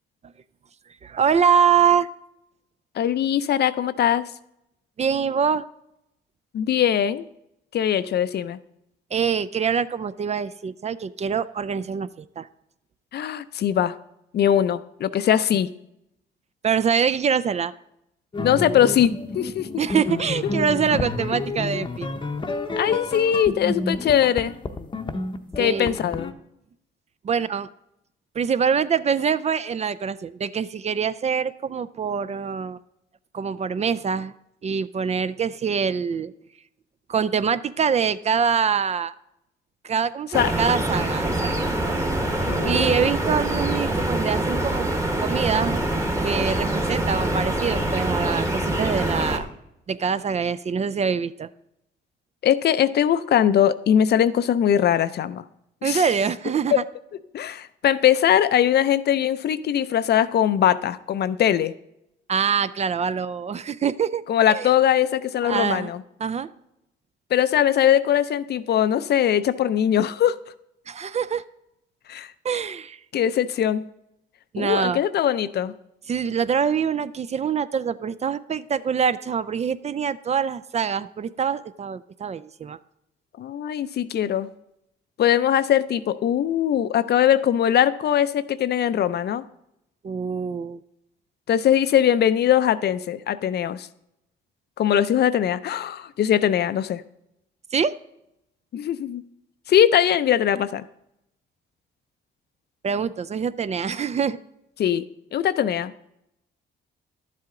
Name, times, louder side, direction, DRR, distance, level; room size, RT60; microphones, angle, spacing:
voice 1, 1.0-2.1 5.0-5.6 9.1-12.5 16.6-17.7 19.8-22.1 25.6-25.9 27.2-27.7 28.4-32.8 33.3-34.3 34.6-36.3 37.1-39.1 39.8-41.5 42.4-45.8 46.2-49.5 49.9-51.5 55.8-56.7 62.3-64.2 64.5-64.7 65.4-65.9 66.2-66.5 70.9-71.4 72.4-73.0 74.5-75.0 76.1-82.8 90.0-90.8 97.7-97.9 102.8-104.4, right 7 dB, 35° right, 14 dB, 0.4 m, -24 dB
voice 2, 3.0-4.3 6.5-7.3 7.7-8.6 13.1-14.0 14.3-15.7 18.4-19.7 22.8-24.5 25.6-26.3 40.3-40.5 42.5-43.1 52.4-55.4 55.8-56.1 56.7-56.8 57.3-61.7 64.3-66.0 67.3-70.4 72.1-72.3 73.1-73.8 74.6-75.7 83.4-84.5 85.2-89.4 91.5-93.9 94.8-97.0 98.7-99.2 99.7-100.8 104.8-105.0 105.3-105.9, left 10 dB, 55° left, 14 dB, 0.5 m, -21 dB
sound 1, 18.3-26.3, left 2 dB, 25° left, 0.7 m, -30 dB
sound 2, 40.3-49.4, right 1 dB, 15° right, 1.2 m, -25 dB
11.5 x 7.5 x 3.7 m, 0.83 s
cardioid pair, 90°, 20 cm